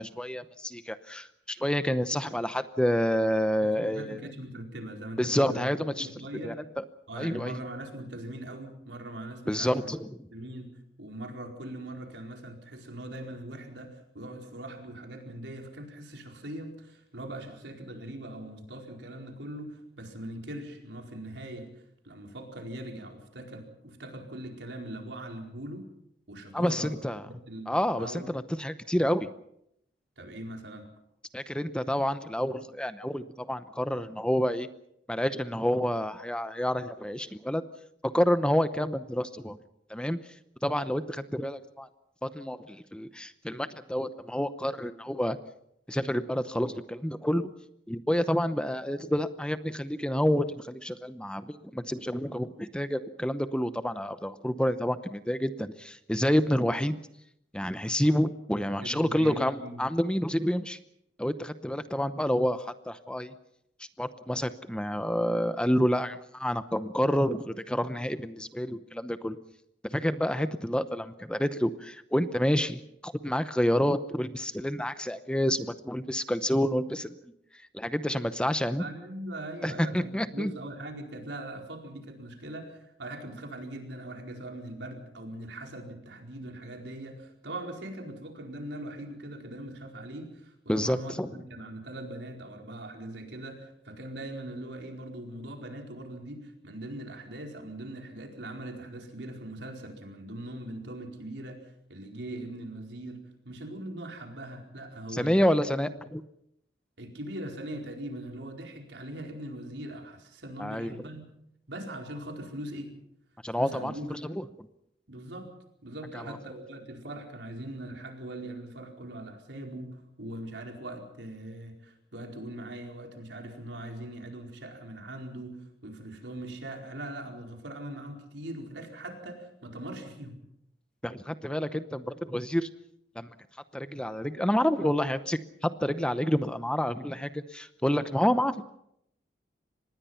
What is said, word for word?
شويه مزيكا، شويه كان يتصاحب على حد حاجات ما كانتش آه، مترتبة زي ما انت بالظبط، بتقول. حاجاته ما تشتغل يعني انت. اه يعني ايوه مرة مع ايوه ناس ملتزمين قوي، مرة مع ناس مش عارف بالظبط. ملتزمين، ومرة كل مرة كان مثلا تحس ان هو دايما الوحدة ويقعد في لوحده وحاجات من دي، فكان تحس شخصيا ان هو بقى شخصية كده غريبة او مصطفي والكلام ده كله. بس ما ننكرش ان هو في النهاية لما فكر يرجع وافتكر وافتكر كل الكلام اللي ابوه علمه له اه بس وشطبه. انت اه بس انت نطيت حاجات كتير قوي. طب ايه مثلا؟ فاكر انت طبعا في الاول، يعني اول ما طبعا قرر ان هو بقى ايه، ما لقاش ان هو هيع- هيعرف يبقى يعيش في البلد، فقرر ان هو يكمل دراسته بره. تمام. وطبعا لو انت خدت بالك طبعا فاطمه في ال- في ال- في المشهد دوت لما هو قرر ان هو يسافر البلد خلاص والكلام ده كله، وهي طبعا بقى قالت له لا يا ابني خليك هنا اهوت وخليك شغال مع ابوك وما تسيبش ابوك، ابوك محتاجك والكلام ده كله. طبعا عبد الغفور البرعي طبعا كان متضايق جدا، ازاي ابنه الوحيد يعني هيسيبه ويعني الشغل يفضل كله كان عام- بعيد. عامله مين وسيبه يمشي. لو انت خدت بالك طبعا بقى لو هو حتى راح بقى ايه، برضه مسك ما قال له لا يا جماعه انا مقرر وده قرار نهائي بالنسبه لي والكلام ده كله. انت فاكر بقى حته اللقطه لما كانت قالت له وانت ماشي خد معاك غيارات والبس فانلة عكس اعكاس وما- والبس كلسون والبس ال- الحاجات دي عشان ما تزعلش عينك. ايوه ايوه كانت، بص اول حاجه كانت، لا لا فاطمه دي كانت مشكله. اول حاجه كانت بتخاف عليه جدا، اول حاجه سواء من البرد او من الحسد بالتحديد والحاجات دي طبعا. بس هي كانت بتفكر ده انها الوحيد وكده، كانت دايما بتخاف عليه. وطبعا هو بالظبط. كمان كان عنده ثلاث بنات او اربعه حاجات زي كده، فكان دايما اللي هو ايه برضو موضوع بناته برضو دي من ضمن الاحداث او من ضمن الحاجات اللي عملت احداث كبيره في المسلسل. كان من ضمنهم بنتهم الكبيره اللي جه ابن الوزير، مش هنقول ان هو حبها، لا هو ثانيه ولا ضحك. سناء؟ الكبيرة ثانية تقريبا، اللي هو ضحك عليها ابن الوزير أو حسسها إن هو ايوه بيحبها بس علشان خاطر فلوس إيه؟ عشان هو فلوس طبعا في فلوس أبوها. ابوه. بالظبط بالظبط. حاجه وحتى مظبوط. وقت الفرح كانوا عايزين الحاج هو اللي يعمل الفرح كله على حسابه، ومش عارف وقت آه، وقت قول معايا، وقت مش عارف إن هو عايزين يقعدهم في شقة من عنده ويفرش لهم الشقة. لا لا، عبد الغفور عمل معاهم كتير وفي الآخر حتى ما تمرش فيهم. ده خدت بالك انت مرات الوزير لما كانت حاطه رجل على رجل، انا ما اعرفش والله، هتسك حاطه رجل على رجل متقنعره على كل حاجه، تقول لك ما هو معاه.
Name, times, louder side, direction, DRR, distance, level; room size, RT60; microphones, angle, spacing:
voice 1, 0.0-4.2 5.2-6.1 6.4-6.5 7.2-7.6 9.5-10.1 26.5-27.2 27.7-29.3 31.3-34.7 35.1-37.6 38.1-39.6 39.9-40.2 40.6-41.9 42.2-45.4 45.9-47.5 47.9-57.0 57.5-60.8 61.2-63.3 64.0-69.4 69.8-77.2 77.7-78.8 79.6-80.5 90.7-91.3 105.1-106.2 110.6-111.0 113.4-114.4 116.1-116.4 131.0-132.7 133.2-133.3 133.7-138.6, equal, 5° left, 11 dB, 0.8 m, -28 dB
voice 2, 3.6-5.7 6.0-6.6 7.1-9.9 10.3-10.7 11.0-21.7 22.0-25.9 26.3-28.3 30.2-30.9 58.8-59.8 78.8-105.6 107.0-111.3 111.7-112.9 113.6-114.4 115.1-115.5 115.8-130.4, right 1 dB, 85° right, 2 dB, 4.6 m, -41 dB
25.5 x 20.5 x 5.8 m, 0.75 s
head